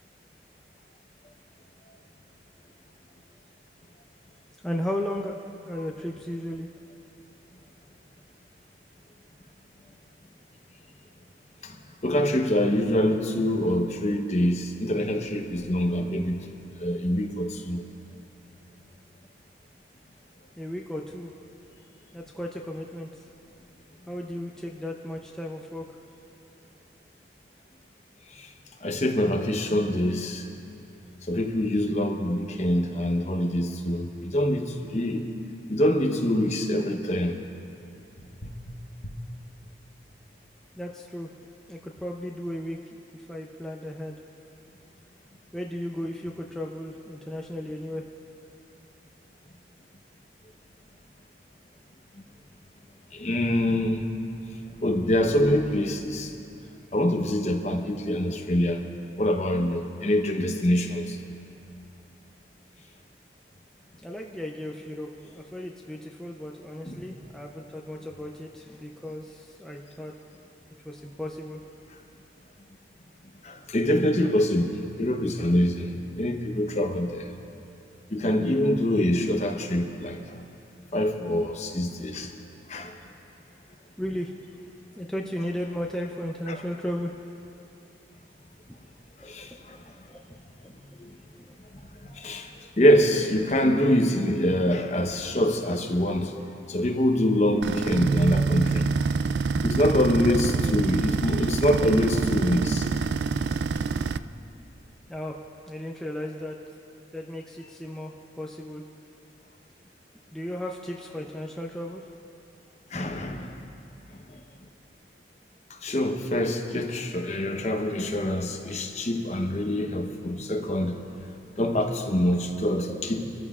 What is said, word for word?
And how long are your trips usually? Local trips are usually two or three days. International trip is longer, maybe uh, a week or two. A week or two? That's quite a commitment. How do you take that much time off work? I save my vacation days. Some people use long weekend and holidays too. You don't need to be. You don't need two weeks every time. That's true. I could probably do a week if I planned ahead. Where do you go if you could travel internationally anyway? Mm, but there are so many places. I want to visit Japan, Italy, and Australia. What about you? Any dream destinations? I like the idea of Europe. I've heard it's beautiful, but honestly, I haven't thought much about it because I thought it was impossible. It's definitely possible. Europe is amazing. Many people travel there. You can even do a shorter trip, like five or six days. Really? I thought you needed more time for international travel. Yes, you can do it in, uh, as short as you want. So people do long weekend in another country. It's not always two. It's not always two weeks. Oh, I didn't realize that. That makes it seem more possible. Do you have tips for international travel? Sure, first, get tr- uh, your travel insurance. It's cheap and really helpful. Second, don't pack too much. Third, keep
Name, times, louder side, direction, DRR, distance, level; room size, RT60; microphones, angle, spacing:
voice 1, 4.6-5.4 5.7-6.7 20.6-21.3 22.1-23.1 24.1-25.9 40.8-41.3 41.7-42.8 43.3-44.2 45.5-48.0 64.0-70.1 70.8-71.6 84.0-84.3 85.0-87.1 88.7-88.8 89.7-89.8 90.1-90.4 90.6-90.7 91.1-91.6 105.1-105.4 105.7-106.6 107.1-108.8 110.3-112.0, left 1 dB, 5° left, -1 dB, 0.6 m, -35 dB
voice 2, 12.0-16.5 16.8-17.8 28.3-28.5 28.8-30.4 31.3-35.3 35.7-37.4 38.4-38.5 39.0-39.1 53.1-54.1 54.8-56.3 56.9-58.8 59.2-61.2 66.8-67.0 73.4-77.3 78.1-80.4 80.9-82.3 82.7-83.0 86.5-86.6 89.2-89.9 91.0-91.1 92.0-96.4 96.7-99.1 99.6-102.9 112.9-113.6 114.3-114.4 115.7-121.0 121.6-123.2, left 1 dB, 40° left, 4 dB, 0.9 m, -25 dB
sound 1, 97.6-104.2, right 4 dB, 75° right, 0.3 m, -26 dB
24.0 x 14.0 x 2.4 m, 2.7 s
head